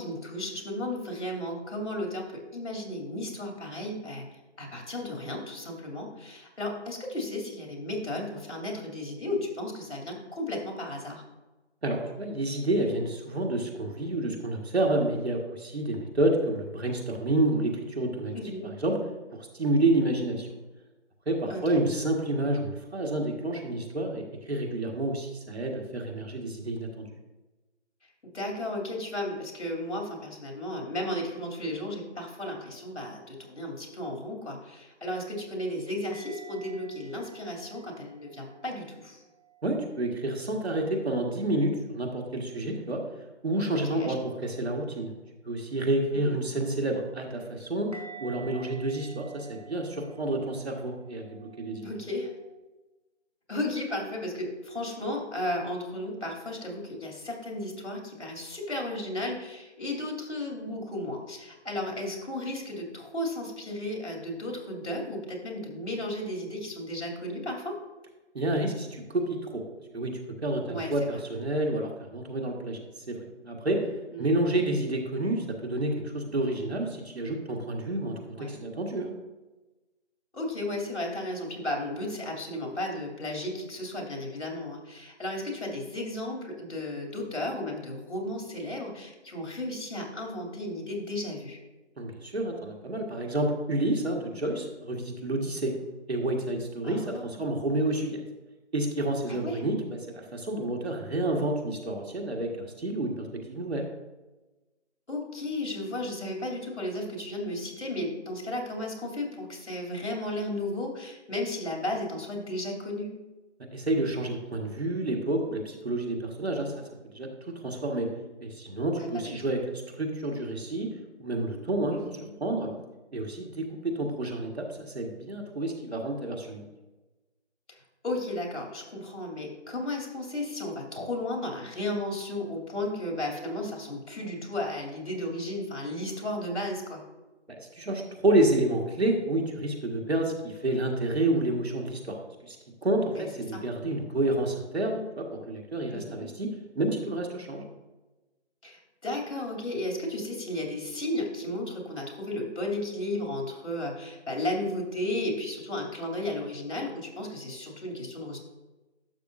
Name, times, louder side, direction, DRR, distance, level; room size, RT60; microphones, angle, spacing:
voice 1, 0.0-4.3 4.6-11.2 18.3-18.6 21.5-21.6 28.2-39.2 43.7-44.1 46.1-46.4 51.8-52.3 53.5-67.8 70.7-71.2 74.1-74.3 78.4-78.6 80.3-91.6 96.8-97.5 99.3-99.6 105.1-113.1 118.9-119.3 121.9-122.3 127.7-137.0 143.2-143.6 145.9-146.3 148.6-158.4, left 1 dB, 80° left, 0 dB, 2.8 m, -34 dB
voice 2, 11.8-19.0 19.3-20.5 21.2-27.1 39.6-43.0 43.4-45.1 45.4-47.9 48.2-51.9 68.3-69.6 69.9-72.8 73.1-73.8 74.2-79.1 92.0-95.7 96.1-98.2 98.7-103.9 113.7-116.8 117.1-117.3 117.6-118.1 118.4-120.9 121.2-122.0 122.4-122.7 123.1-126.6 137.6-142.2 142.4-142.6 142.8-146.5 146.7-147.7, right 1 dB, 65° right, 1 dB, 1.6 m, -29 dB
sound 1, 36.1-40.1 40.4-41.0 47.9-52.6, right 5 dB, 35° right, 1.0 m, -50 dB
12.0 x 6.7 x 2.6 m, 1.1 s
figure-of-eight pair, 175°, 35 cm